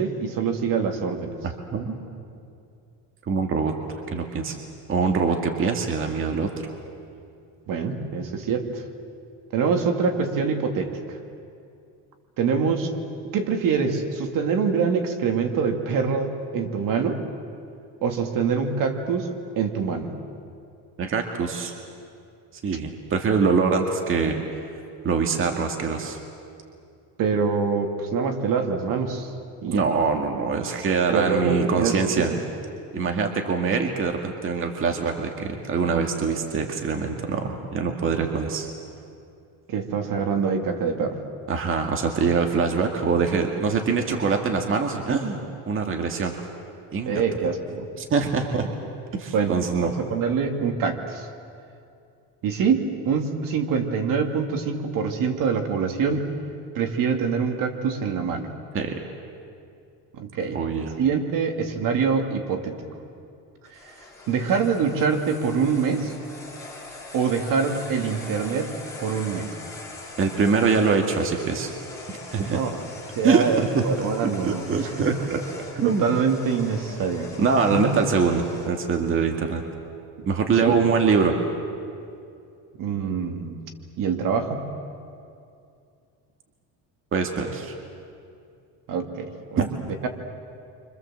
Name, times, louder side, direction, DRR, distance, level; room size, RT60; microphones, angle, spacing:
voice 1, 0.0-1.4 7.7-8.8 9.5-11.2 12.4-12.9 13.3-17.2 18.0-19.3 19.6-20.1 27.2-29.3 29.6-29.9 31.1-32.4 39.7-41.2 47.1-47.9 49.3-51.3 52.4-56.3 56.7-58.5 60.1-60.6 61.0-62.8 64.3-66.1 67.1-68.7 69.0-69.5 72.5-72.8 73.2-75.1 75.8-77.3 77.7-77.9 80.6-80.8 82.8-83.6 84.0-84.7 88.9-90.1, right 5 dB, 55° right, 5 dB, 2.6 m, -25 dB
voice 2, 1.4-2.0 3.3-3.7 4.1-4.6 4.9-6.5 21.0-21.7 22.6-24.5 25.0-26.2 29.7-32.3 32.9-38.7 41.5-46.4 46.9-47.2 48.0-48.7 49.1-49.9 58.7-59.0 60.5-60.9 70.2-71.7 72.3-72.6 73.2-73.8 74.4-75.4 75.7-76.0 77.4-79.6 80.2-81.4 87.1-87.7 89.6-89.9, right 5 dB, 30° right, 3 dB, 2.2 m, -24 dB
sound 1, 63.6-78.7, left 2 dB, 10° left, 5.6 m, -42 dB
30.0 x 25.5 x 7.7 m, 2.5 s
cardioid pair, 140°, 39 cm